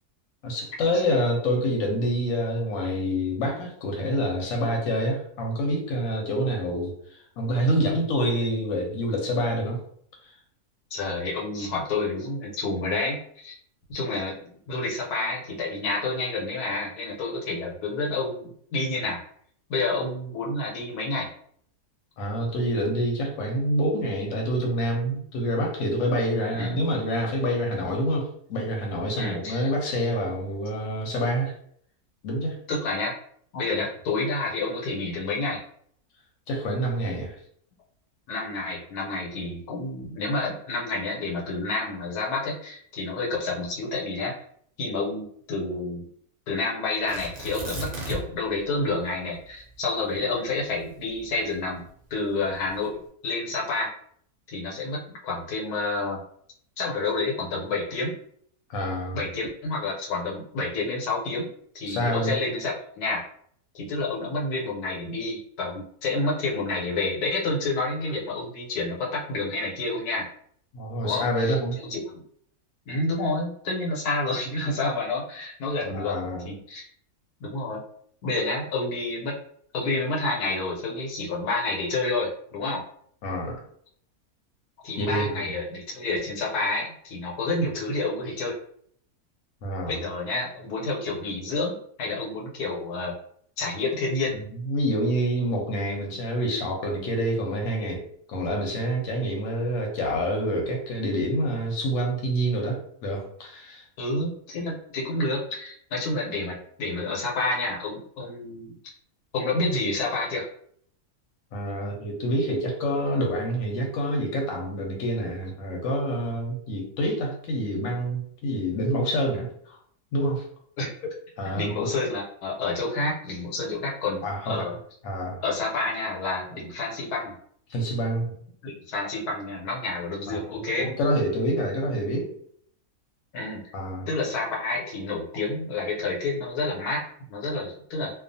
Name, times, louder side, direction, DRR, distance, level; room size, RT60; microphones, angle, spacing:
voice 1, 0.4-9.8 22.2-31.5 32.2-32.6 36.5-37.4 58.7-59.2 61.9-62.4 70.7-71.8 75.9-76.5 83.2-83.6 85.0-85.5 89.6-90.0 94.3-98.0 98.3-103.9 111.5-119.8 120.1-120.5 121.4-121.9 124.2-124.7 125.0-125.4 127.7-128.4 130.3-130.4 130.8-132.3 133.7-134.1, equal, 65° left, 0 dB, 1.0 m, -27 dB
voice 2, 10.9-13.6 13.9-19.2 19.7-21.3 26.6-26.8 29.2-29.7 32.7-33.1 33.5-35.6 38.3-44.3 44.8-46.1 46.5-52.9 53.2-53.9 54.5-55.0 55.2-56.2 56.8-58.1 59.1-61.5 61.7-63.2 63.7-70.3 71.0-72.0 72.9-76.1 76.4-76.9 77.4-77.8 78.2-79.3 79.7-82.8 84.8-88.5 89.8-93.1 93.6-94.4 104.0-108.9 109.3-110.5 120.8-121.1 121.5-124.8 125.4-127.3 128.6-130.9 133.3-133.6 134.1-137.0 137.3-138.1, left 2 dB, 90° left, -2 dB, 1.2 m, -29 dB
Tearing, 47.1-48.5 48.8-48.9 49.4-51.8 52.5-52.9, right 2 dB, 75° right, 0.4 m, -36 dB
2.4 x 2.3 x 2.6 m, 0.64 s
omnidirectional pair, 1.6 m